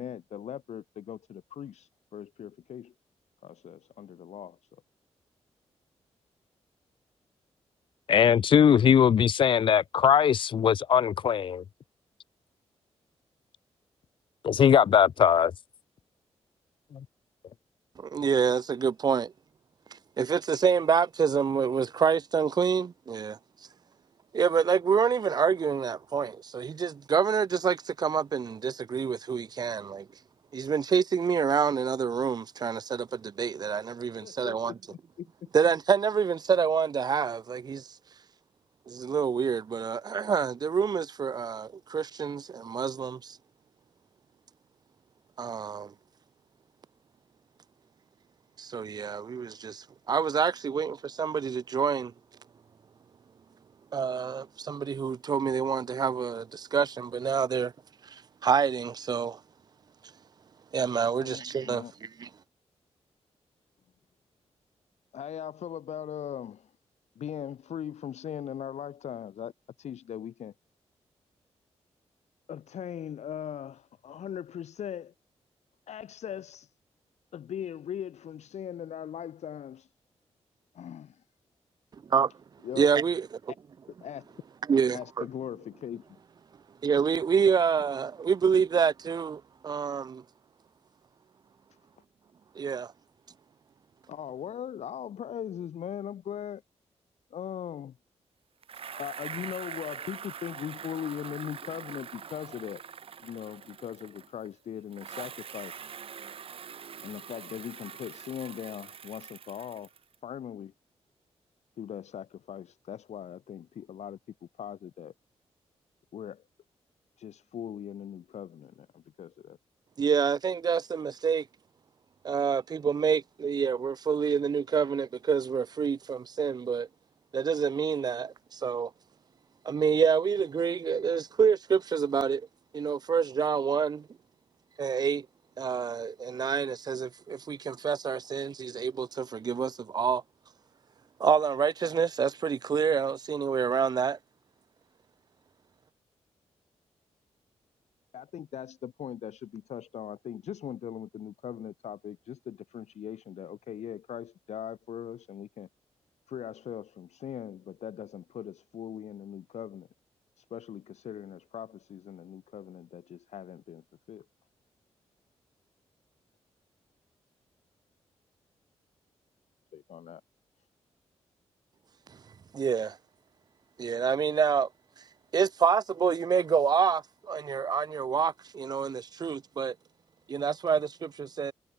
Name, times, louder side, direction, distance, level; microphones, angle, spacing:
voice 1, 0.0-2.9 3.4-4.8 34.2-35.3 61.2-61.9 65.1-66.7 67.1-69.5 69.8-70.5 72.5-75.1 75.9-76.7 77.3-79.9 80.7-81.2 82.6-83.0 84.0-84.3 84.9-86.0 86.9-87.1 94.1-96.6 97.3-98.0 99.0-102.8 103.2-105.8 107.0-109.9 110.2-110.7 111.8-114.2 114.6-115.1 116.1-116.4 117.2-119.6 148.1-155.7 156.3-159.9 160.4-164.2 169.7-170.2, left 9 dB, 85° left, 3.0 m, -40 dB
voice 2, 8.1-11.6 14.4-15.5 16.9-17.0, left 8 dB, 50° left, 0.4 m, -21 dB
voice 3, 18.0-19.3 20.2-23.4 24.3-30.1 30.5-34.7 35.5-37.9 38.9-43.4 45.4-45.9 48.6-52.1 53.9-57.7 58.0-59.4 60.7-61.8 62.2-62.3 82.1-82.3 82.8-83.5 84.7-85.2 86.8-90.2 92.6-92.9 120.0-121.4 122.2-126.9 127.3-128.9 129.6-132.4 132.7-134.1 134.8-135.3 135.6-140.2 141.2-144.2 172.5-173.0 173.8-174.7 175.3-179.7 180.3-181.5, right 6 dB, 40° right, 0.6 m, -27 dB
Bicycle, 98.6-104.5 104.9-110.1, right 7 dB, 55° right, 3.4 m, -43 dB
wide cardioid pair, 165°, 11 cm